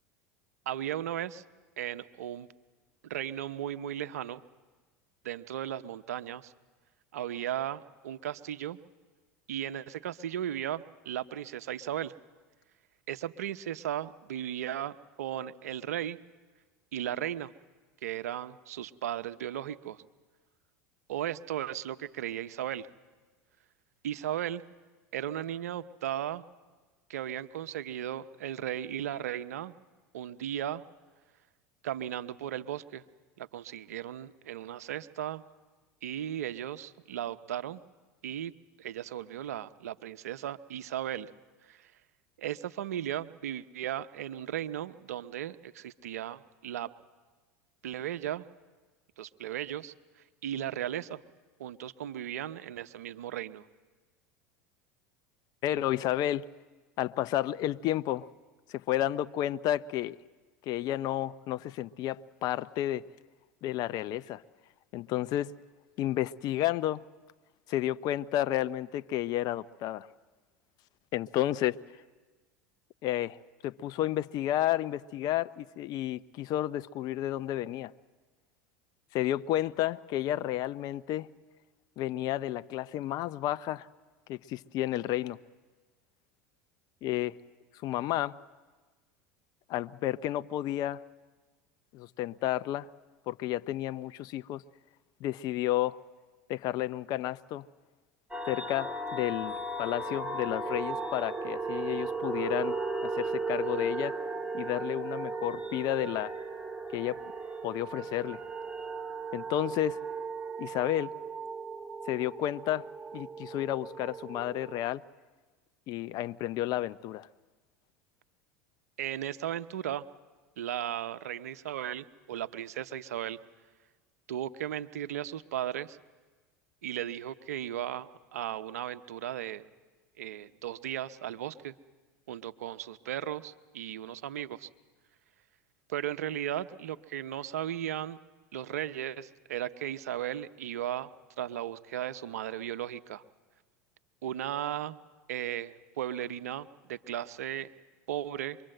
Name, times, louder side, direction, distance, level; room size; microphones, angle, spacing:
voice 1, 0.7-1.4 1.8-2.5 3.0-4.4 5.2-6.5 7.1-8.8 9.5-12.1 13.1-16.2 16.9-17.5 18.0-20.0 21.1-22.9 24.0-24.6 25.1-26.4 27.1-29.7 30.1-30.8 31.8-33.0 33.4-35.4 36.0-37.8 38.2-38.5 38.8-41.3 41.7-41.9 42.4-46.9 47.8-48.4 49.2-49.9 50.4-51.2 51.6-53.7 119.0-120.0 120.6-123.4 124.3-126.0 126.8-129.6 130.2-131.7 132.3-134.7 135.9-138.2 138.5-141.1 141.4-143.2 144.2-145.0 145.3-147.7 148.1-148.6, right 11 dB, 80° right, 0.8 m, -36 dB
voice 2, 55.6-56.5 57.0-58.3 58.7-60.2 60.7-63.0 63.6-64.4 64.9-65.6 66.0-67.0 67.7-70.1 71.1-71.8 73.0-73.4 73.6-77.9 79.1-81.3 82.0-83.9 84.3-85.4 87.0-87.4 87.8-88.4 89.7-91.0 91.9-92.9 93.3-94.6 95.2-96.0 96.5-97.7 98.5-102.8 103.0-104.2 104.5-106.3 106.9-107.2 107.6-108.4 109.3-110.0 110.6-111.1 112.1-112.9 113.1-115.0 115.9-117.3, left 13 dB, 50° left, 0.7 m, -31 dB
sound 1, 98.3-114.8, right 3 dB, 10° right, 2.2 m, -36 dB
24.5 x 23.0 x 7.8 m
hypercardioid pair, 85°, 8 cm